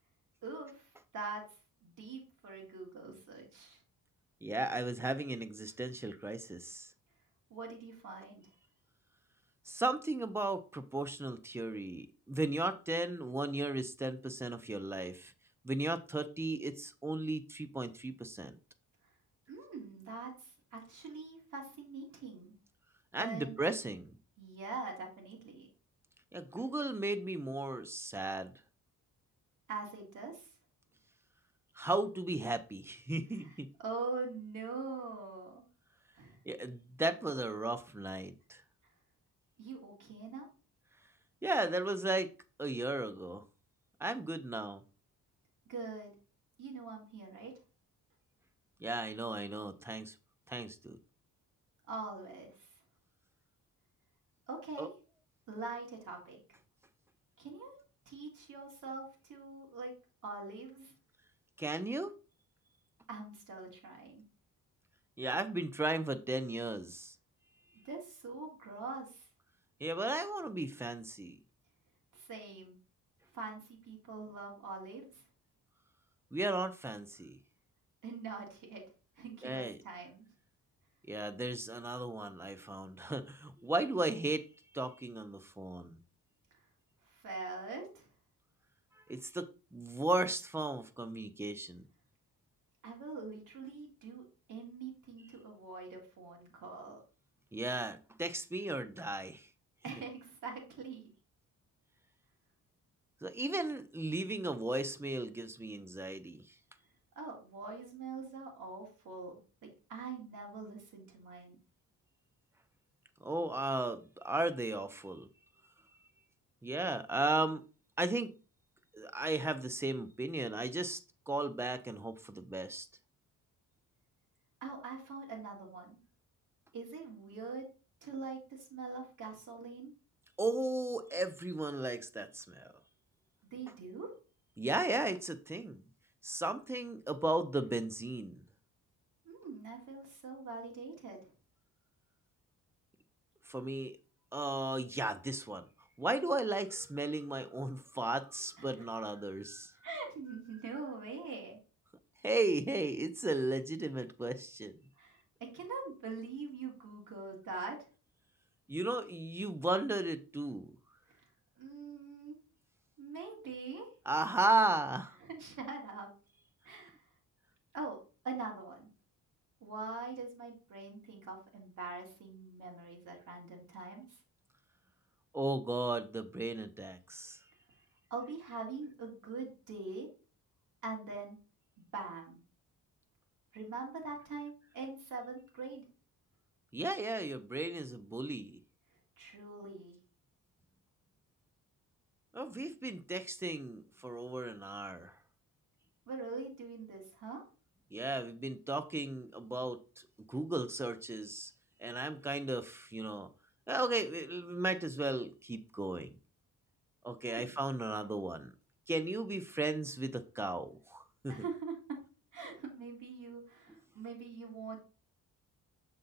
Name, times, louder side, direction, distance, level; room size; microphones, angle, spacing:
voice 1, 0.4-1.4 1.8-3.8 7.5-8.4 19.5-22.5 23.2-23.6 24.4-25.7 29.7-30.5 33.4-33.5 33.8-35.6 36.1-36.4 39.6-40.5 45.7-46.2 46.6-47.5 51.9-52.7 54.5-54.9 55.5-56.4 57.4-57.8 58.1-59.9 60.2-60.9 63.1-64.2 67.8-69.3 72.1-72.8 73.3-75.2 78.0-78.8 79.2-80.3 86.5-86.6 87.0-88.1 92.8-97.0 99.8-101.0 107.2-111.6 124.6-126.0 126.7-127.7 128.0-129.9 133.5-134.1 139.3-141.2 148.6-148.9 149.8-151.6 155.0-155.2 155.5-157.8 161.6-162.4 163.0-163.9 165.2-166.1 166.6-167.0 167.7-168.0 168.2-168.9 169.6-174.2 178.1-180.1 180.8-181.4 181.9-182.4 183.5-185.8 189.2-190.0 196.1-197.4 207.2-207.6 211.3-212.0 212.3-214.8, right 4 dB, 65° right, 2.1 m, -43 dB
voice 2, 4.4-6.9 9.7-15.3 15.6-18.6 23.1-24.1 26.3-28.5 31.8-33.7 36.5-38.6 41.4-42.3 42.6-43.4 44.0-44.8 48.8-50.1 50.5-51.0 54.8-54.9 61.6-62.1 65.2-67.1 69.8-71.4 76.3-77.4 79.4-79.8 81.1-84.5 84.7-86.0 89.1-91.8 97.5-99.5 103.2-106.4 113.2-115.3 116.6-117.6 118.0-118.3 118.9-121.0 121.3-122.9 130.4-132.7 134.6-135.8 136.2-138.4 143.5-144.0 144.3-145.6 146.0-149.7 152.2-154.7 158.7-160.7 164.1-165.2 175.3-177.4 186.7-188.6 192.3-195.1 197.9-199.8 200.3-201.5 201.8-203.3 203.7-206.2 207.0-208.5 208.9-211.3, right 2 dB, 10° right, 0.4 m, -35 dB
6.6 x 3.9 x 3.8 m
cardioid pair, 120°, 34 cm